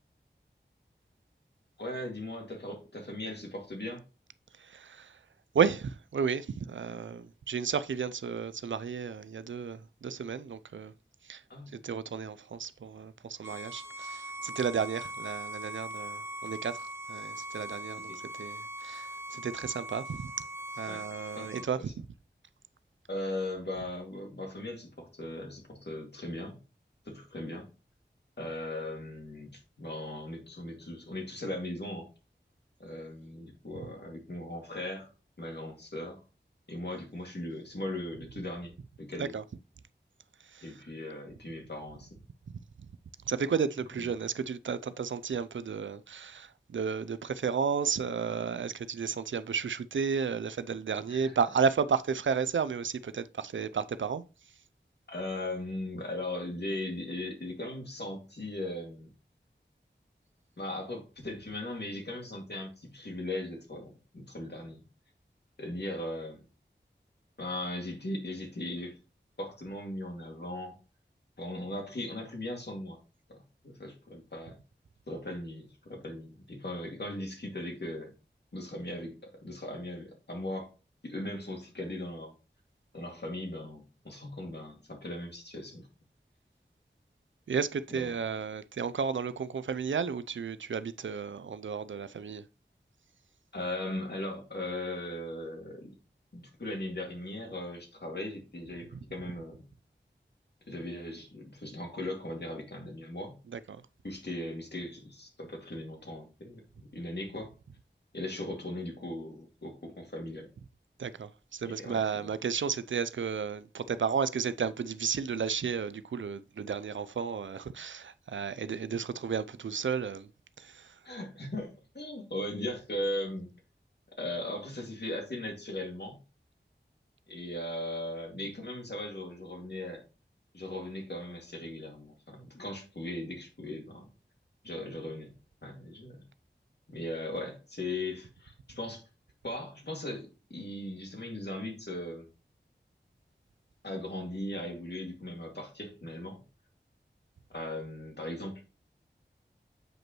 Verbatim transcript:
Ouais, dis-moi, ta, fa- ta famille, elle se porte bien? Oui, oui, oui. Euh, j'ai une sœur qui vient de se, de se marier euh, il y a deux, deux semaines, donc euh, Ah, j'étais retourné en France pour, euh, pour son mariage. C'était la dernière, la, la dernière de... On est quatre, euh, et c'était la dernière, donc ok. c'était c'était très sympa. Ouais, Euh, et ouais, toi? bah, c'est- Euh, bah, ouais, ma famille, elle se porte, euh, elle se porte euh, très bien. Très, très, très bien. Euh, bah, on est, on est tous, on est tous à la maison, hein. Euh, du coup, euh, avec mon grand frère, ma grande sœur, et moi, du coup, moi, je suis le, c'est moi le, le tout dernier, le cadet. D'accord. Et puis, euh, et puis mes parents aussi. Ça fait quoi d'être le plus jeune? Est-ce que tu t'as, t'as- t'as senti un peu de, de, de préférence? Euh, est-ce que tu t'es senti un peu chouchouté, euh, le fait d'être le dernier, par, à la fois par tes frères et sœurs, mais aussi peut-être par tes, par tes parents? Euh, alors, j'ai j'ai- j'ai quand même senti, euh, bah, après, peut-être plus maintenant, mais j'ai quand même senti un petit privilège d'être euh, d'être le dernier. C'est-à-dire, euh, ben, j'étais, j'étais fortement mis en avant. Bon, on a pris, on a pris bien soin de moi. Voilà. Ça, je pourrais pas, je pourrais pas le nier. Je pourrais pas le nier. Et quand, et quand je discute avec euh, d'autres amis, avec, d'autres amis à moi, qui eux-mêmes sont aussi cadets dans leur, dans leur famille, ben, on se rend compte, ben, c'est un peu la même situation. Et est-ce que tu Voilà. es, encore dans le cocon familial ou tu, tu habites euh, en dehors de la famille? Euh, alors, euh, du coup, l'année dernière, euh, je travaillais, j'étais, j'avais pris quand même, euh, j'avais, j'étais en coloc, on va dire, avec un ami à moi. D'accord. Où j'étais, mais c'était, ça n'a pas traîné longtemps, euh, une année, quoi. Et là, je suis retourné, du coup, au, au cocon familial. D'accord. C'est parce Et que ouais, ma, ma c'est, question c'était est-ce que pour tes parents, est-ce que c'était un peu difficile de lâcher euh, du coup le, le dernier enfant euh, euh, et de, et de se retrouver un peu tout seul? euh on va dire que, euh, après, ça s'est fait assez naturellement. Et, euh, mais quand même, ça va, je, je revenais, je revenais quand même assez régulièrement. Enfin, quand je pouvais, dès que je pouvais, ben, je, je revenais. Ouais, je- Mais euh, ouais, c'est, je pense pas. Je pense, euh, il, justement, il nous invite euh, à grandir, à évoluer, du coup même à partir finalement. Euh, par exemple,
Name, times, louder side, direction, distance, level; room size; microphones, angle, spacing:
voice 1, 1.8-4.0 11.5-11.7 18.1-18.2 20.9-21.0 21.3-21.9 23.1-26.6 27.0-27.7 28.4-32.1 32.8-35.1 35.4-36.2 36.7-39.3 40.6-42.2 51.1-51.4 55.1-59.1 60.6-64.8 65.6-66.4 67.4-69.0 69.4-70.8 71.4-73.0 73.3-74.6 75.1-78.1 78.5-80.7 81.0-82.3 82.9-85.9 87.9-88.2 93.5-95.9 96.3-99.6 100.7-103.3 104.0-106.6 106.9-107.5 108.1-110.5 111.6-112.3 121.0-123.5 124.2-126.2 127.3-130.0 130.5-134.1 134.6-135.3 135.6-136.2 136.9-139.0 139.4-142.3 143.8-146.4 147.5-148.6, left 1 dB, 60° left, 2.2 m, -38 dB
voice 2, 4.6-5.2 5.5-10.9 11.2-11.4 11.7-20.3 20.8-21.9 39.2-39.4 40.5-40.6 43.3-54.2 87.5-92.4 103.5-103.8 111.0-120.3 120.6-121.0, right 6 dB, 90° right, 0.4 m, -33 dB
Bowed string instrument, 13.4-21.7, right 1 dB, 15° right, 0.5 m, -41 dB
7.8 x 5.1 x 3.0 m
wide cardioid pair, 50°, 19 cm